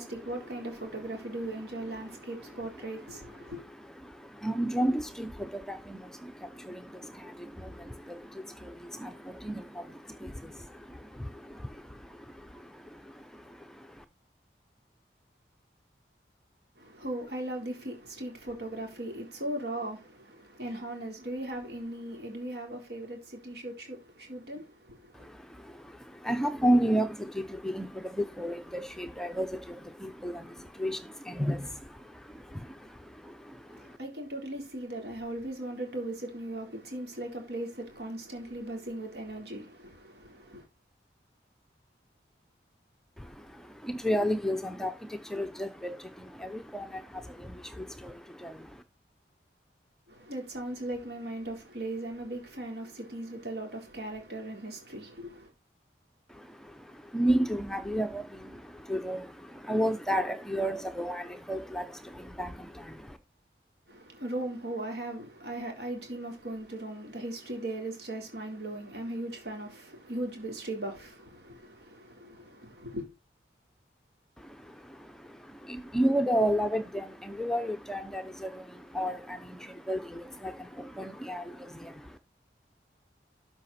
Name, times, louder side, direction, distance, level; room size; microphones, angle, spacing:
voice 1, 0.0-3.6 16.8-25.3 33.7-40.7 50.1-55.5 63.9-73.1, right 1 dB, 65° right, 4.0 m, -38 dB
voice 2, 3.1-14.0 25.1-34.0 43.2-48.8 56.3-63.2 74.4-82.2, equal, 5° left, 0.6 m, -33 dB
13.0 x 5.9 x 4.3 m
head